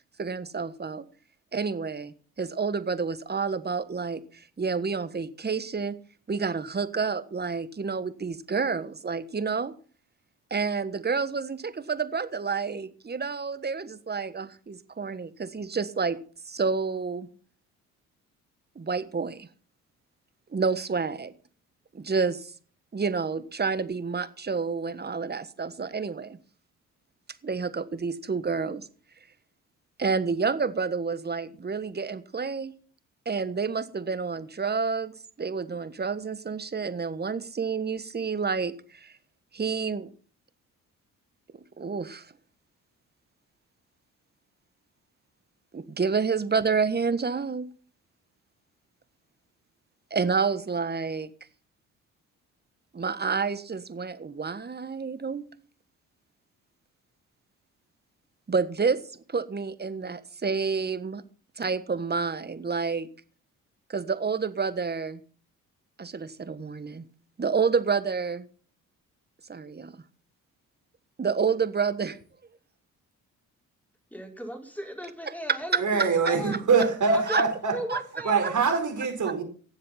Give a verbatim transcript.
figure himself out. Anyway, his older brother was all about like, yeah, we on vacation. We got to hook up, like, you know, with these girls, like, you know. And the girls wasn't checking for the brother. Like, you know, they were just like, oh, he's corny. Because he's just like so white boy. No swag. Just, you know, trying to be macho and all of that stuff. So anyway, they hook up with these two girls. And the younger brother was like really getting play. And they must have been on drugs. They were doing drugs and some shit. And then one scene you see like he, oof, giving his brother a hand job. And I was like, my eyes just went wide open. But this put me in that same type of mind, like, because the older brother, I should have said a warning. The older brother, sorry, y'all. The older brother. Yeah, because I'm sitting up here. Right, like, right, how did we get to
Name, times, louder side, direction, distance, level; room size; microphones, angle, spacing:
voice 1, 0.2-1.0 1.5-6.0 6.3-9.7 10.5-16.2 16.4-17.3 18.7-19.5 20.5-21.3 21.9-22.5 22.9-26.4 27.4-28.9 30.0-32.7 33.2-39.1 39.5-40.1 41.8-42.3 45.7-47.7 50.1-51.3 52.9-55.4 58.5-61.2 61.6-63.1 63.9-65.2 66.0-67.0 67.4-68.5 69.5-70.0 71.2-72.2 75.5-75.6 77.3-77.4 77.9-78.0, right 5 dB, 25° right, 1.4 m, -29 dB
voice 2, 74.1-76.0 76.2-76.6 77.1-78.6, equal, 5° left, 5.2 m, -37 dB
voice 3, 75.8-77.8 78.2-79.4, right 5 dB, 50° right, 4.5 m, -24 dB
18.0 x 7.5 x 5.9 m
hypercardioid pair, 50°, 37 cm